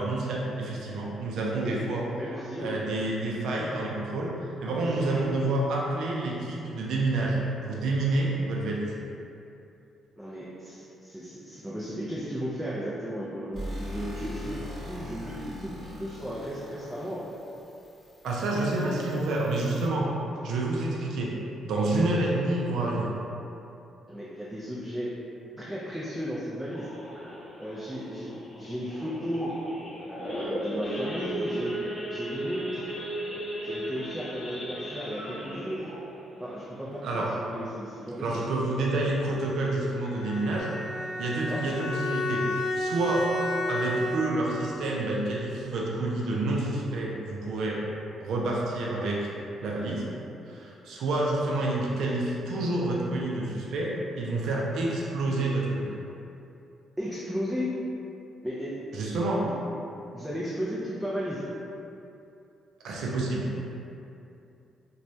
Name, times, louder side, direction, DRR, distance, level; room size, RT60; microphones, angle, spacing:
voice 1, 0.0-2.0 2.6-4.3 4.6-8.9 18.2-20.1 20.4-21.3 21.6-23.1 37.0-37.3 38.2-40.7 41.2-42.4 42.8-43.3 43.7-47.9 48.2-49.3 49.6-50.0 50.5-53.9 54.2-55.9 58.9-59.4 62.8-63.5, right 2 dB, 75° right, -3 dB, 0.4 m, -28 dB
voice 2, 2.2-2.8 4.6-5.2 10.2-17.4 24.1-25.2 25.6-26.9 27.6-29.6 30.0-32.9 33.6-35.9 36.4-38.5 41.5-41.7 57.0-57.8 58.4-58.8 59.4-59.5 60.1-61.5, equal, 10° right, -7 dB, 0.4 m, -35 dB
sound 1, 13.5-19.9, left 1 dB, 40° right, 1.2 m, -41 dB
Idling / Accelerating revving vroom / Sawing, 26.7-37.8 38.2-38.4 38.6-38.7 39.2-39.5 40.0-40.1 40.3-40.6, equal, 35° left, 0.8 m, -37 dB
Bowed string instrument, 40.1-44.6, left 1 dB, 85° left, 0.5 m, -31 dB
3.1 x 2.2 x 2.6 m, 2.8 s
cardioid pair, 90°, 0 cm